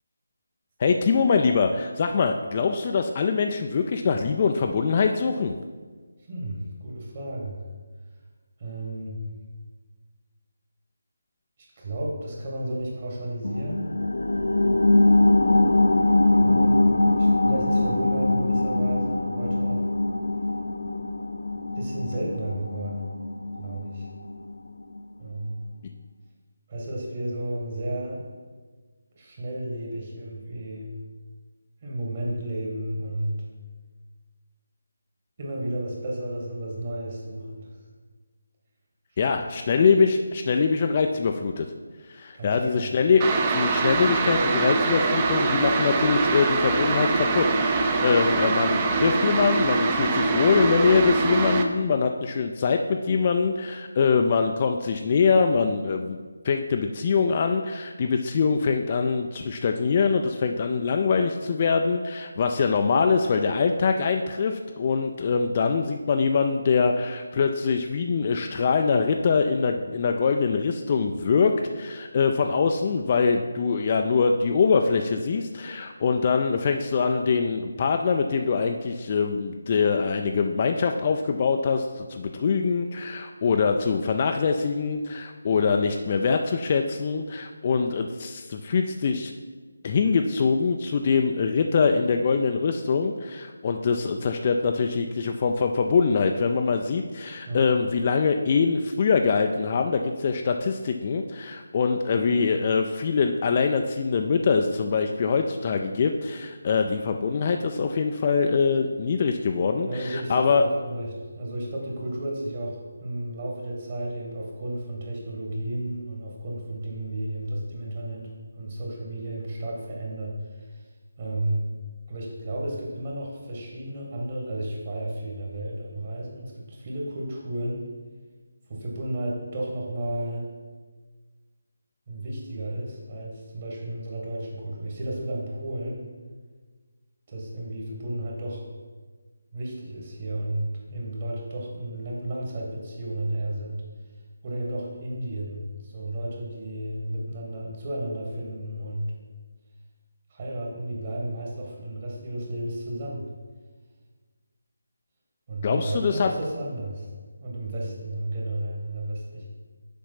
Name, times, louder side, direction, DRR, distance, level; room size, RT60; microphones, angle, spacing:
voice 1, 0.8-5.5 39.2-41.7 42.1-56.2 56.4-89.3 89.8-110.6 155.6-156.3, left 5 dB, 30° left, 4 dB, 0.4 m, -23 dB
voice 2, 6.2-7.6 8.6-9.2 11.6-14.0 16.4-19.8 21.7-23.1 23.6-24.1 25.2-25.7 26.7-28.3 29.1-30.9 31.8-33.4 35.4-37.7 39.3-39.5 42.3-42.9 97.5-97.6 109.8-120.9 121.2-121.7 122.1-127.9 128.7-130.5 132.1-136.1 137.3-138.7 139.5-143.8 144.4-149.1 150.3-153.3 155.5-157.1 157.4-159.5, right 1 dB, 40° right, -2 dB, 1.7 m, -32 dB
sound 1, 13.4-24.5 25.0-25.1, left 2 dB, 70° left, 0.6 m, -22 dB
sound 2, 43.2-51.6, right 3 dB, 20° right, 0.5 m, -23 dB
6.9 x 5.1 x 5.8 m, 1.4 s
figure-of-eight pair, 155°, 0 cm